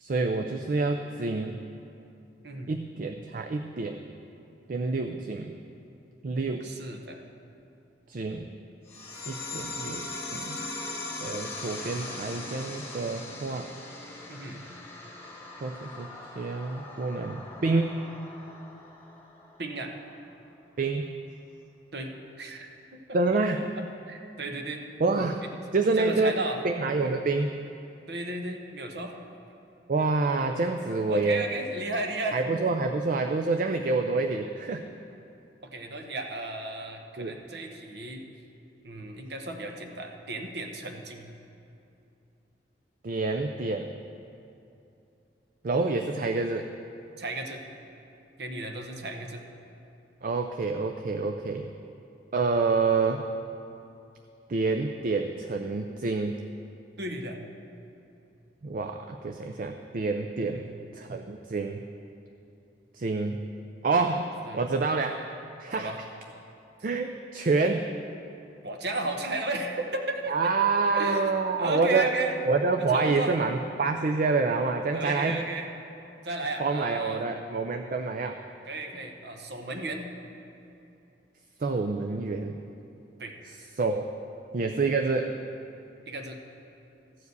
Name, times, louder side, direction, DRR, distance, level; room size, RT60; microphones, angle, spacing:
voice 1, 0.0-1.7 2.7-4.0 4.7-5.5 6.2-6.7 8.1-8.5 9.3-10.6 11.2-13.7 15.6-18.0 20.8-21.1 23.1-23.7 25.0-25.4 25.7-26.4 26.6-27.6 29.9-31.4 32.3-34.9 37.2-37.3 43.0-44.0 45.6-46.7 50.2-51.7 52.3-53.2 54.5-56.4 58.6-60.6 60.9-61.8 62.9-63.4 63.8-65.2 65.6-65.9 66.8-67.9 70.3-72.1 72.5-75.4 76.6-78.4 81.6-82.6 83.8-84.1 84.5-85.4, right 3 dB, 50° right, 5 dB, 0.4 m, -27 dB
voice 2, 6.6-7.2 14.3-14.6 19.6-19.9 21.9-22.1 22.4-23.0 23.3-23.4 23.8-24.8 25.7-26.6 28.1-29.1 30.0-30.1 31.1-32.4 35.6-38.2 38.8-41.2 47.2-47.6 48.4-49.4 57.0-57.4 60.4-60.7 64.5-64.6 65.8-66.0 67.5-67.6 68.6-70.4 70.9-71.3 71.6-72.5 72.8-73.3 74.9-75.7 76.2-77.3 78.7-80.1 83.2-83.3 86.1-86.4, right 2 dB, 65° right, 3 dB, 1.0 m, -34 dB
sound 1, 8.9-19.9, left 2 dB, 15° left, 1.2 m, -40 dB
14.0 x 4.9 x 8.1 m, 2.7 s
head